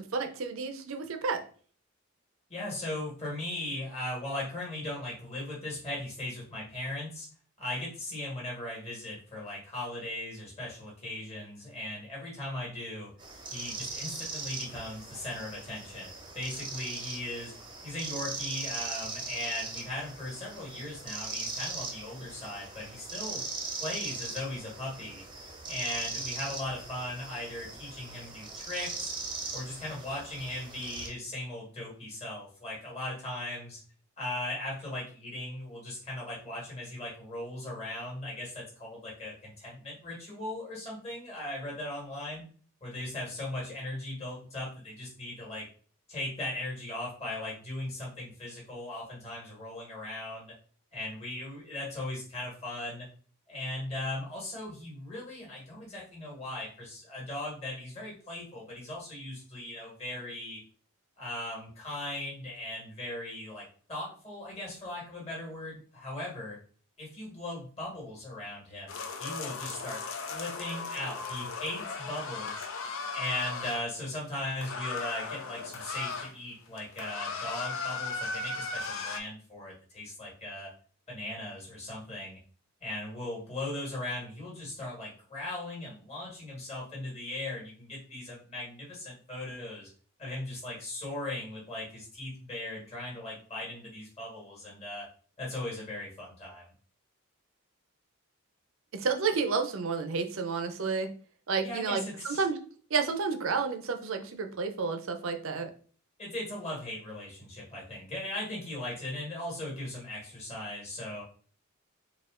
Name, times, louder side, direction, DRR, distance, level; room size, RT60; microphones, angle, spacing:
voice 1, 0.0-1.4 98.9-101.1 101.5-102.6 102.9-105.7, right 5 dB, 65° right, 6 dB, 0.6 m, -31 dB
voice 2, 2.5-7.3 7.6-13.1 13.5-17.5 17.8-23.4 23.8-25.2 25.7-29.1 29.5-33.8 34.2-42.4 42.8-45.6 46.1-50.5 50.9-53.1 53.5-60.6 61.2-66.6 67.0-68.9 69.2-72.6 73.1-80.7 81.1-82.4 82.8-89.9 90.2-95.1 95.4-96.6 101.6-102.4 106.2-111.2, left 1 dB, 30° left, -4 dB, 1.7 m, -38 dB
sound 1, 13.2-31.1, right 3 dB, 20° right, 0.6 m, -40 dB
sound 2, 68.9-73.8 74.6-76.3 76.7-79.2, left 4 dB, 65° left, 0.5 m, -37 dB
4.2 x 2.4 x 3.7 m, 0.43 s
head